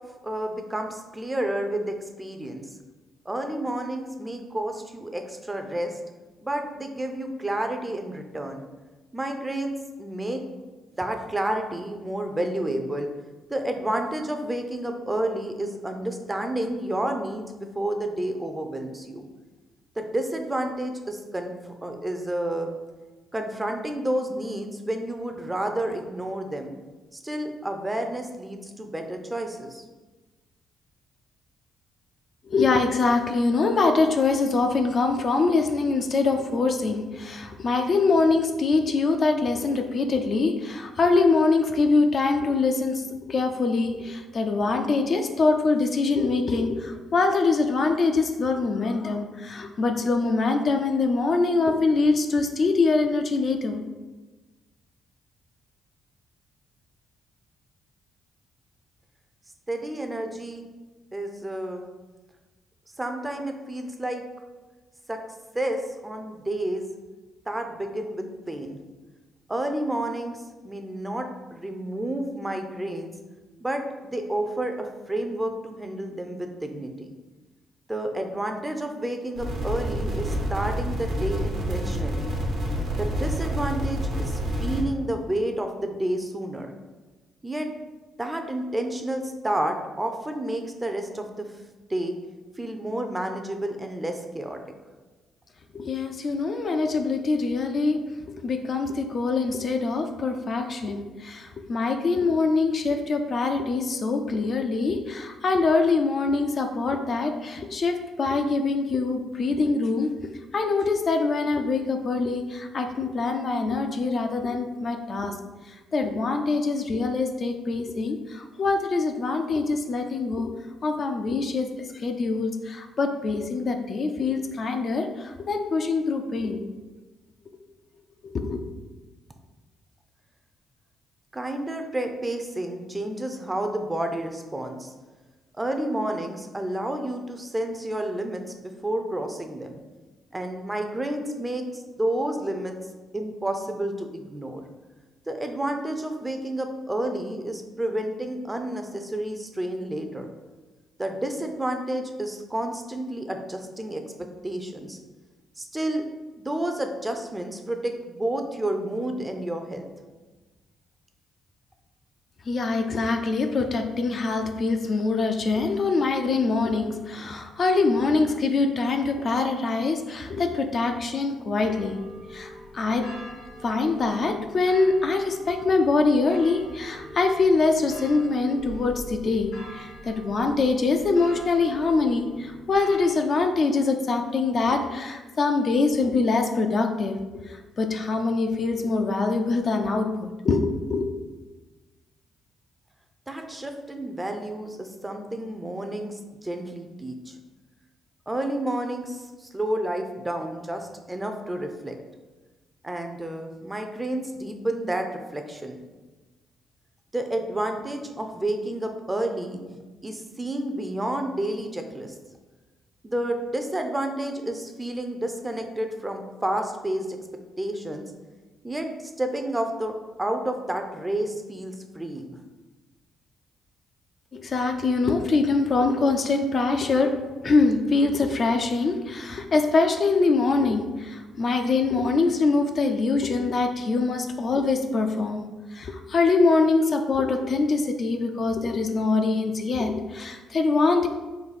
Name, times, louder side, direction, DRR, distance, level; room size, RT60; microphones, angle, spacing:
voice 1, 0.2-2.7 3.3-6.0 6.4-8.6 9.1-10.4 11.0-13.1 13.5-17.5 17.7-19.2 20.0-22.7 23.3-26.7 27.1-29.8 59.7-60.7 61.1-61.8 63.0-64.2 65.1-65.2 65.5-66.9 67.5-68.8 69.5-73.1 73.6-77.1 77.9-82.3 83.0-86.7 87.4-87.7 88.2-91.5 91.9-92.2 92.6-94.6 131.3-134.9 135.5-139.8 140.3-142.7 143.1-144.6 145.3-150.3 151.0-154.0 154.4-155.0 155.6-156.0 156.4-159.9 193.3-197.3 198.3-201.9 202.8-205.1 205.3-205.9 207.1-209.6 210.0-212.1 213.0-217.2 217.6-218.0 218.6-222.4, right 1 dB, 15° right, 5 dB, 0.5 m, -30 dB
voice 2, 32.5-53.8 95.7-98.0 98.4-110.1 110.5-115.4 115.7-120.5 120.8-126.7 128.2-128.6 162.5-172.0 172.3-173.1 173.6-187.1 187.4-191.1 224.3-227.1 227.4-241.1, left 3 dB, 45° left, 5 dB, 0.4 m, -24 dB
sound 1, 79.4-84.8, equal, 70° right, 0.9 m, -28 dB
sound 2, 171.6-183.1, equal, 90° left, 1.3 m, -44 dB
3.9 x 2.6 x 4.1 m, 1.2 s
cardioid pair, 90°, 0 cm